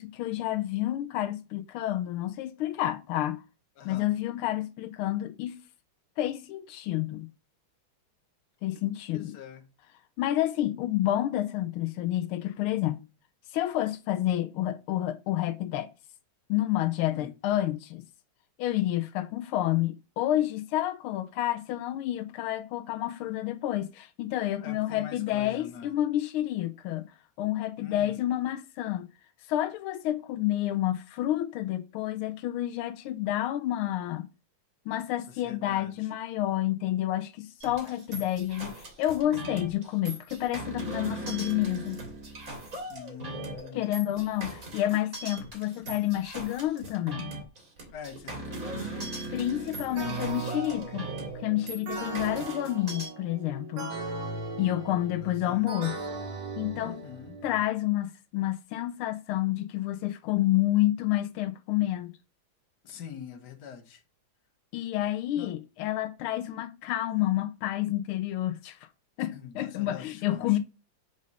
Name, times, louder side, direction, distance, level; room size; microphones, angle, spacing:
voice 1, 0.0-3.4 3.8-5.6 6.2-7.3 8.6-9.4 10.2-13.1 13.5-15.9 16.5-18.0 18.6-27.1 27.4-29.1 29.5-34.3 34.9-42.0 43.7-47.3 49.3-51.1 51.4-53.9 54.6-56.0 56.6-57.0 57.4-62.1 64.7-68.8 69.2-70.6, left 14 dB, 90° left, 1.5 m, -29 dB
voice 2, 3.8-4.1 9.1-9.6 17.1-17.3 24.6-25.9 27.8-28.2 35.3-36.1 42.9-44.0 47.9-50.3 55.2-55.7 56.7-57.4 62.8-64.0 65.4-65.6 69.2-70.6, left 8 dB, 55° left, 1.6 m, -45 dB
sound 1, 37.6-53.1, right 2 dB, 40° right, 2.4 m, -39 dB
sound 2, 50.0-57.6, right 4 dB, 75° right, 3.1 m, -38 dB
5.3 x 5.0 x 5.4 m
omnidirectional pair, 2.3 m